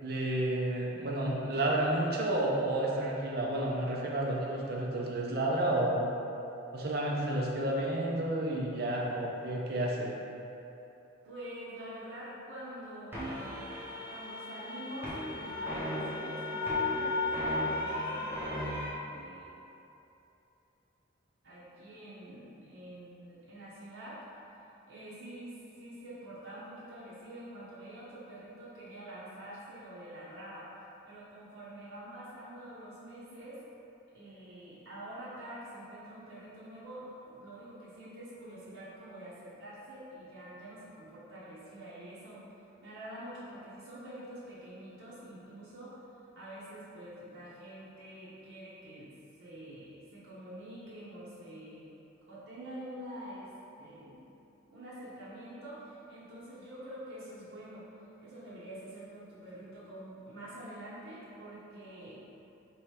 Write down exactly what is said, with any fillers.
Le, bueno, ¿ladra mucho o, o es tranquila? Bueno, me refiero a los otros perritos. ¿Les ladra o, o solamente se los queda viendo y ya? ¿O qué, qué hace? Pues la verdad, cuando, cuando salimos, porque sí es constante, pues en las noches anda eh, aquí en, en, en la ciudad, eh, sí, sí se portaba un poquito agresivo. En cuanto veía otro perrito quería lanzarse o le ladraba, pero conforme van pasando los meses, eh, ahora cada que se encuentra un perrito nuevo, lo único que siente es curiosidad como de acercarse y ya, ya no se comporta agresiva, y eso me agrada mucho porque si son perritos pequeñitos, incluso a veces pues la gente quiere que se, se comuniquen o se o tengan una este un acercamiento. Entonces yo creo que eso es bueno. Eso deberías hacer con tu perrito con más adelante, porque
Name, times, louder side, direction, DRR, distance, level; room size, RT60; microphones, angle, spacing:
voice 1, 0.0-6.1 6.7-10.1, right 1 dB, 50° right, -2 dB, 0.5 m, -31 dB
voice 2, 11.2-13.8 14.1-18.7 19.0-19.5 21.4-24.2 24.9-25.5 25.8-30.7 31.0-33.6 34.1-42.5 42.8-46.0 46.4-49.1 49.4-52.0 52.3-53.5 53.8-54.3 54.7-57.8 58.2-62.3, right 1 dB, 80° right, -10 dB, 0.8 m, -46 dB
sound 1, 13.1-18.9, left 2 dB, 10° right, 0.7 m, -34 dB
3.2 x 3.1 x 4.5 m, 2.9 s
head